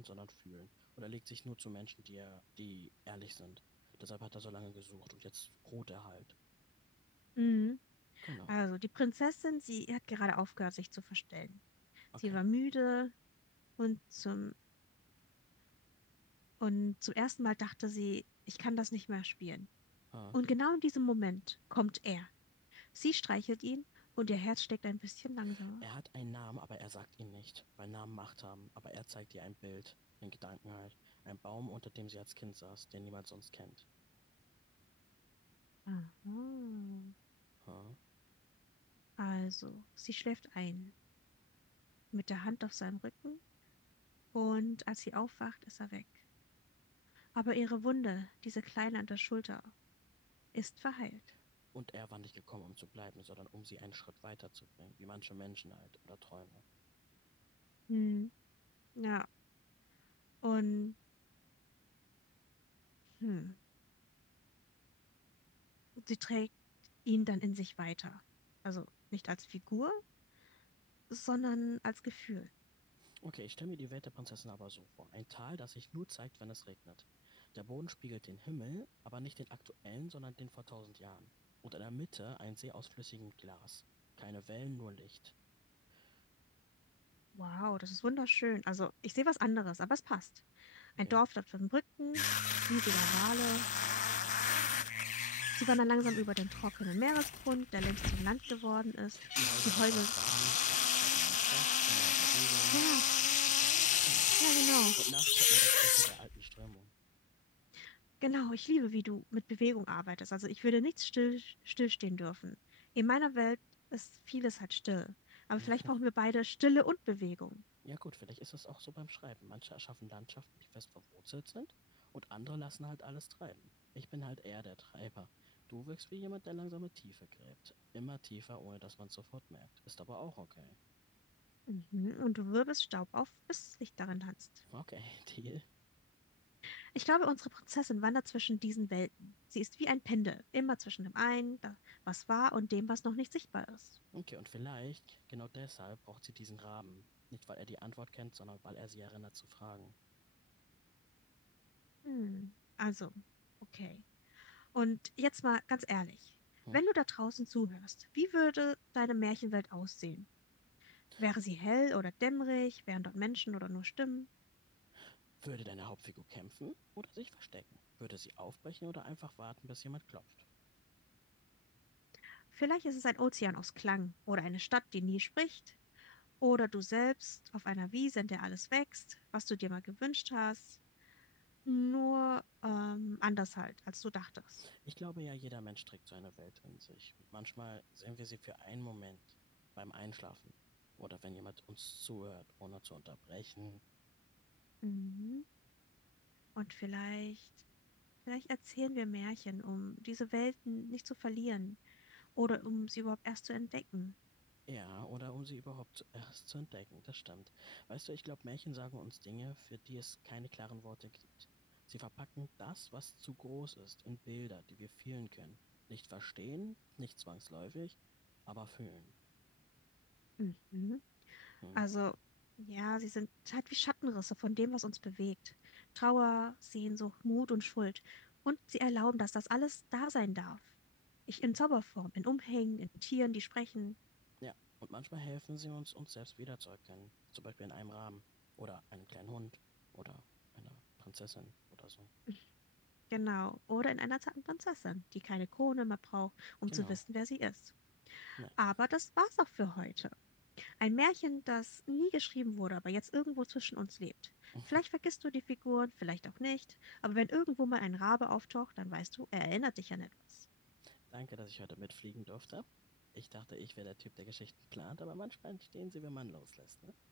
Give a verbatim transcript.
sondern fühlen. Und er legt sich nur zu Menschen, die er, die ehrlich sind. Deshalb hat er so lange gesucht und jetzt ruht er halt. Mhm. Genau. Also die Prinzessin, sie hat gerade aufgehört, sich zu verstellen. Sie Okay. war müde und zum, und zum ersten Mal dachte sie, ich kann das nicht mehr spielen. Ah, Und genau in diesem Moment kommt er. Sie streichelt ihn und ihr Herz schlägt ein bisschen langsamer. Er hat einen Namen, aber er sagt ihn nicht, weil Namen Macht haben. Aber er zeigt ihr ein Bild, in Gedanken halt. Ein Baum, unter dem sie als Kind saß, den niemand sonst kennt. Aha. Ah, Also, sie schläft ein, mit der Hand auf seinem Rücken und als sie aufwacht, ist er weg. Aber ihre Wunde, diese kleine an der Schulter, ist verheilt. Und er war nicht gekommen, um zu bleiben, sondern um sie einen Schritt weiterzubringen, wie manche Menschen halt oder Träume. Hm. Ja, und hm, sie trägt ihn dann in sich weiter. Also nicht als Figur, sondern als Gefühl. Okay, ich stelle mir die Welt der Prinzessin aber so vor. Ein Tal, das sich nur zeigt, wenn es regnet. Der Boden spiegelt den Himmel, aber nicht den aktuellen, sondern den vor tausend Jahren. Und in der Mitte ein See aus flüssigem Glas. Keine Wellen, nur Licht. Wow, das ist wunderschön. Also ich sehe was anderes, aber es passt. Ein Okay. Dorf auf den Brücken, Hügel der Wale. Sie wandern langsam über den trockenen Meeresgrund, der längst zum Land geworden ist. Die Häuser Die sind Häuser, ja, ja, genau. warm, immer in Bewegung. Genau. Und nachts hört man das Echo der alten Strömung. Genau, ich liebe, wie du mit Bewegung arbeitest. Also ich würde nichts still, stillstehen dürfen. In meiner Welt ist vieles halt still. Aber vielleicht brauchen wir beide Stille und Bewegung. Ja gut, vielleicht ist es auch so beim Schreiben. Manche erschaffen Landschaften, die fest verwurzelt sind, und andere lassen halt alles treiben. Ich bin halt eher der Treiber. Du wirkst wie jemand, der langsame Tiefe gräbt. Immer tiefer, ohne dass man es sofort merkt. Ist aber auch okay. Mhm. Und du wirbelst Staub auf, bis Licht darin tanzt. Okay, Deal. Ich glaube, unsere Prinzessin wandert zwischen diesen Welten. Sie ist wie ein Pendel, immer zwischen dem einen, da- was war, und dem, was noch nicht sichtbar ist. Okay, und vielleicht, genau deshalb, braucht sie diesen Raben. Nicht, weil er die Antwort kennt, sondern weil er sie erinnert zu fragen. Hm. Also, okay. Und jetzt mal ganz ehrlich, Hm. wenn du da draußen zuhörst, wie würde deine Märchenwelt aussehen? Wäre sie hell oder dämmerig? Wären dort Menschen oder nur Stimmen? Würde deine Hauptfigur kämpfen oder sich verstecken? Würde sie aufbrechen oder einfach warten, bis jemand klopft? Vielleicht ist es ein Ozean aus Klang oder eine Stadt, die nie spricht. Oder du selbst auf einer Wiese, in der alles wächst, was du dir mal gewünscht hast. Nur ähm, anders halt, als du dachtest. Ich glaube ja, jeder Mensch trägt so eine Welt in sich. Und manchmal sehen wir sie für einen Moment beim Einschlafen. Oder wenn jemand uns zuhört, ohne zu unterbrechen. Mhm. Und vielleicht, vielleicht erzählen wir Märchen, um diese Welten nicht zu verlieren oder um sie überhaupt erst zu entdecken. Ja, oder um sie überhaupt zuerst zu entdecken, das stimmt. Weißt du, ich glaube, Märchen sagen uns Dinge, für die es keine klaren Worte gibt. Sie verpacken das, was zu groß ist, in Bilder, die wir fühlen können. Nicht verstehen, nicht zwangsläufig, aber fühlen. Mhm. Hm. Also, ja, sie sind halt wie Schattenrisse von dem, was uns bewegt. Trauer, Sehnsucht, Mut und Schuld. Und sie erlauben, dass das alles da sein darf. Ich in Zauberform, in Umhängen, in Tieren, die sprechen. Ja, und manchmal helfen sie uns, uns selbst wiederzuerkennen. Zum Beispiel in einem Rahmen. Oder einem kleinen Hund. Oder einer Prinzessin oder so. Genau. Oder in einer zarten Prinzessin, die keine Krone mehr braucht, um zu Genau. wissen, wer sie ist. Ja. Aber das war's auch für heute. Ein Märchen, das nie geschrieben wurde, aber jetzt irgendwo zwischen uns lebt. Mhm. Vielleicht vergisst du die Figuren, vielleicht auch nicht. Aber wenn irgendwo mal ein Rabe auftaucht, dann weißt du, er erinnert dich an etwas. Danke, dass ich heute mitfliegen durfte. Ich dachte, ich wäre der Typ, der Geschichten plant, aber manchmal entstehen sie, wenn man loslässt, ne?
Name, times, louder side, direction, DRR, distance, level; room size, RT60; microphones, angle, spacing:
voice 1, 0.0-6.3 8.2-8.6 12.1-12.4 20.1-20.4 25.4-29.9 30.2-33.8 37.6-38.0 51.3-51.4 51.7-56.6 73.0-77.0 77.2-81.3 81.6-83.8 84.2-85.3 85.9-86.2 91.0-91.2 99.1-102.8 104.0-104.4 105.0-106.9 115.6-115.9 117.8-120.5 120.7-123.7 123.9-130.8 134.6-135.7 144.1-147.0 147.3-149.9 156.6-156.8 161.1-161.3 164.9-170.2 184.5-189.2 189.8-190.5 191.0-193.8 204.7-211.3 211.7-215.6 215.9-217.9 218.5-219.1 221.6-221.8 234.4-234.6 234.9-238.2 238.6-239.5 239.9-240.2 240.5-241.5 241.8-242.1 246.7-247.0 248.4-248.7 254.5-254.8 260.8-262.7 263.1-266.9, right 1 dB, 25° right, 8.0 m, -51 dB
voice 2, 7.4-7.8 8.2-11.6 12.2-13.1 13.8-14.5 16.6-19.7 20.3-22.3 22.7-23.8 24.2-25.8 35.9-37.1 39.2-40.9 42.1-43.4 44.3-46.0 47.4-49.6 50.5-51.2 57.9-58.3 59.0-59.3 60.4-60.9 63.2-63.5 66.1-66.5 67.1-68.2 68.6-68.9 69.1-70.0 71.1-72.5 87.3-90.3 90.6-92.2 92.7-93.6 95.6-99.2 99.6-100.1 102.7-103.0 104.4-105.0 107.7-107.9 108.2-112.6 113.0-113.6 113.9-115.1 115.5-117.6 131.7-134.3 136.6-143.8 152.0-152.5 152.8-153.1 153.7-154.0 154.4-156.2 156.7-160.2 161.2-164.3 172.2-175.6 176.0-176.1 176.4-179.0 179.3-180.6 181.7-184.6 194.8-195.4 196.6-197.4 198.3-198.4 198.8-201.8 202.1-204.1 220.4-221.0 221.3-222.1 222.6-225.4 225.7-230.6 231.3-233.9 242.3-242.4 243.1-247.5 248.1-250.1 250.6-254.1 254.4-260.1, left 4 dB, 90° left, 0.8 m, -36 dB
sound 1, 92.1-98.6 99.2-106.7, left 10 dB, 45° left, 0.7 m, -32 dB
open air
head